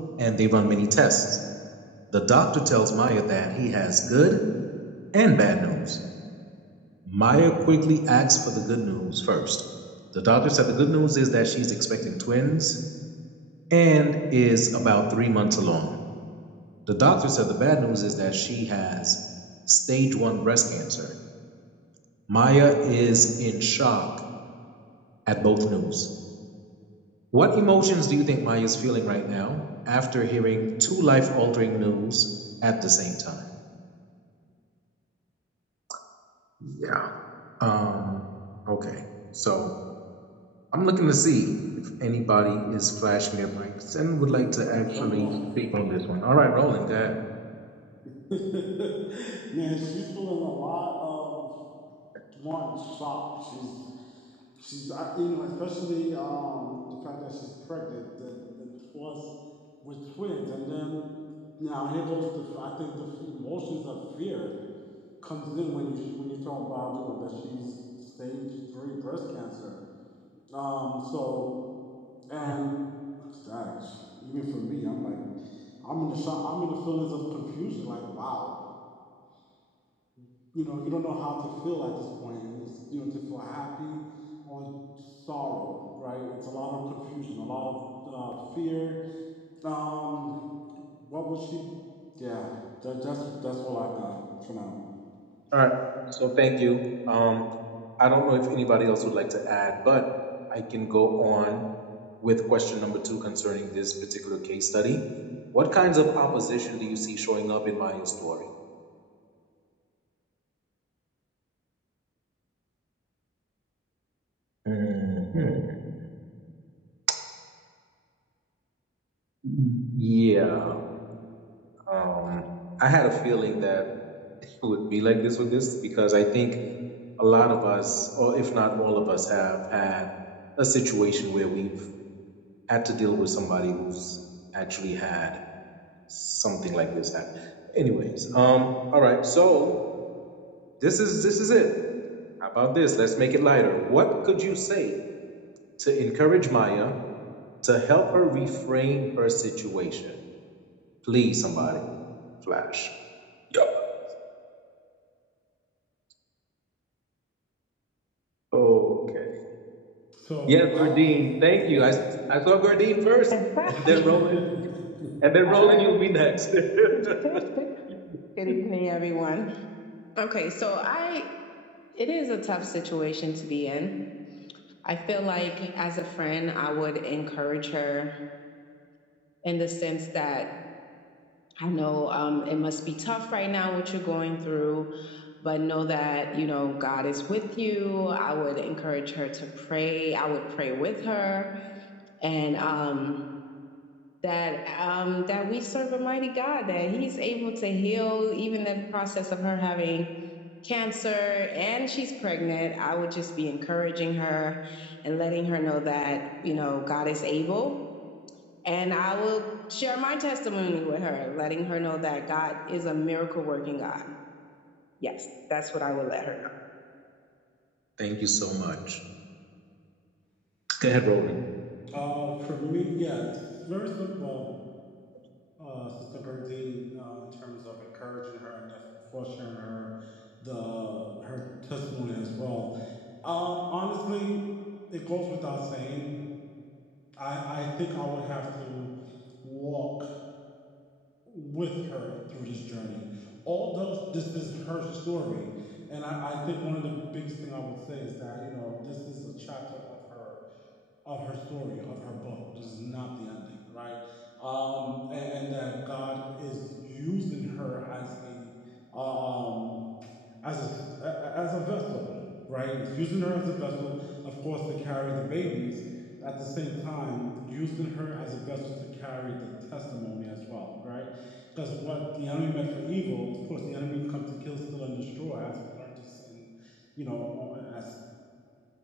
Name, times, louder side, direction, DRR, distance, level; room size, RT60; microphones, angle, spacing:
voice 1, 0.2-1.4 2.1-4.4 5.1-6.0 7.1-9.6 10.1-12.8 13.7-15.9 16.9-19.2 19.7-21.1 22.3-24.1 25.3-26.1 27.3-32.3 32.6-33.4 35.9-36.0 36.6-37.1 37.6-38.2 38.7-39.0 39.4-39.7 40.7-41.5 42.0-45.3 45.6-47.2 95.5-95.7 96.2-96.8 97.1-97.4 98.0-100.0 100.5-101.6 102.2-105.0 105.5-108.4 114.7-115.8 117.1-117.2 119.4-120.8 121.9-122.4 122.8-123.8 124.6-125.7 126.0-126.5 127.2-130.1 130.6-131.7 132.7-134.2 134.5-135.3 136.1-137.2 137.7-139.8 140.8-141.7 142.4-144.9 145.8-146.9 147.6-150.1 151.1-151.8 152.5-152.9 153.5-153.8 158.5-159.3 160.5-162.0 162.3-163.3 163.9-164.4 165.2-167.2 218.0-219.0 220.7-221.4, right 3 dB, 70° right, 10 dB, 0.6 m, -22 dB
voice 2, 44.3-45.4 48.3-51.5 52.4-54.3 54.6-59.3 59.8-61.0 61.6-64.5 65.2-67.8 68.2-69.8 70.5-71.6 72.3-72.8 73.3-78.6 80.2-80.3 80.5-84.0 84.5-84.7 85.0-89.0 89.6-91.7 92.2-94.8 160.1-161.0 161.7-161.8 163.7-164.4 165.0-165.3 221.9-224.5 225.6-228.8 229.1-230.1 230.4-232.9 233.2-234.4 234.9-236.2 237.2-238.9 239.4-240.2 241.3-250.4 251.0-258.5 258.9-259.8 260.4-262.2 262.5-265.8 266.2-277.9, equal, 5° left, -3 dB, 1.0 m, -34 dB
voice 3, 163.3-163.7 164.9-165.0 165.2-166.0 166.9-167.7 168.4-169.6 170.2-171.3 171.9-173.9 174.8-178.2 179.4-180.5 181.6-191.7 192.2-193.2 194.2-200.1 200.6-207.8 208.6-214.0 215.0-215.1 215.5-216.5, left 2 dB, 30° left, 8 dB, 0.5 m, -29 dB
13.0 x 5.2 x 4.9 m, 2.3 s
head